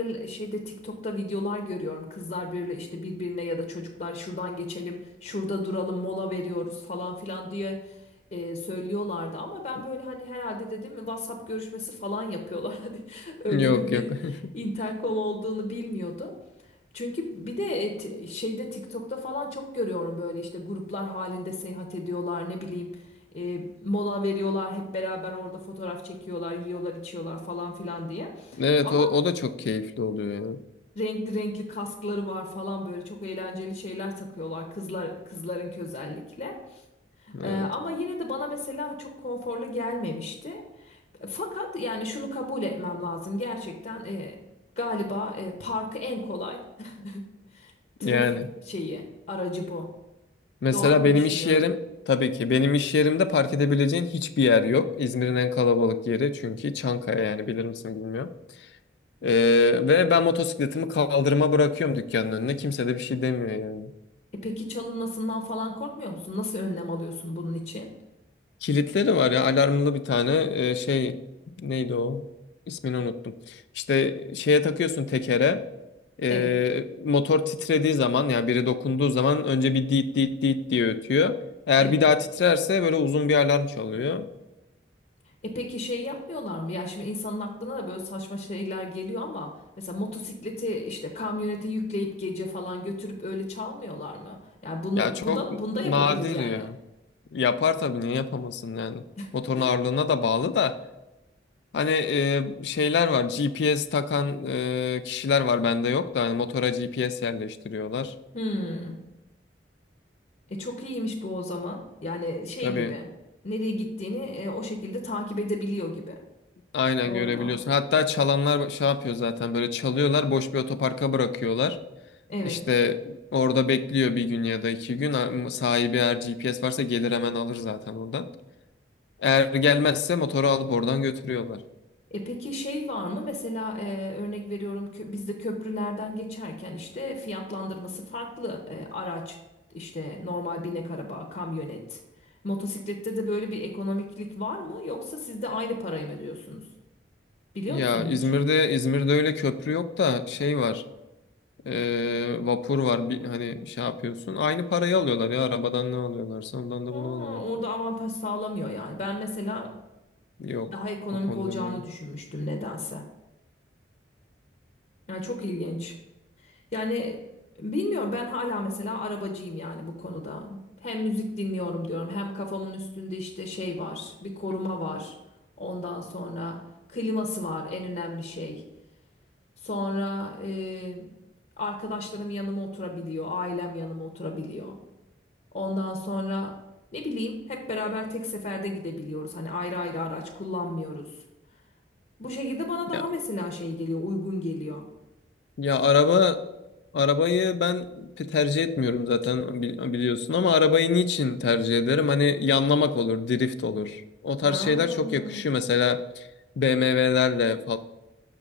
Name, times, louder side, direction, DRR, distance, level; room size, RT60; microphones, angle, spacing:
voice 1, 0.0-8.0 8.3-16.3 16.6-29.1 30.9-36.8 37.2-44.4 44.8-47.2 47.5-47.7 48.0-48.4 48.6-49.9 50.7-51.6 64.3-67.9 76.3-76.5 81.8-82.0 85.4-96.7 99.2-99.7 108.3-109.0 110.5-113.1 113.4-116.2 117.0-117.6 122.3-122.6 132.1-139.4 139.7-146.7 147.5-148.3 156.9-159.8 160.7-163.0 165.1-165.9 166.4-167.2 167.6-175.1 175.6-176.6 176.9-178.6 179.6-181.1 181.6-184.8 185.5-186.5 186.9-191.2 192.2-194.9 204.4-205.4, left 2 dB, 45° left, 3 dB, 0.8 m, -32 dB
voice 2, 13.5-14.4 28.6-30.6 37.3-37.7 48.0-48.4 50.6-51.8 52.1-58.3 59.2-63.9 68.6-71.1 71.6-72.2 72.7-75.6 76.2-81.4 81.7-84.3 95.0-95.4 95.8-96.7 97.3-99.0 99.3-100.7 101.7-108.1 112.6-112.9 116.7-121.8 122.4-128.3 129.2-131.6 147.7-150.8 151.7-157.4 160.4-160.7 161.3-161.8 192.9-193.0 195.6-196.4 196.9-206.2 206.6-207.8, left 5 dB, 75° left, 11 dB, 0.3 m, -24 dB
6.8 x 5.9 x 3.6 m, 0.99 s
head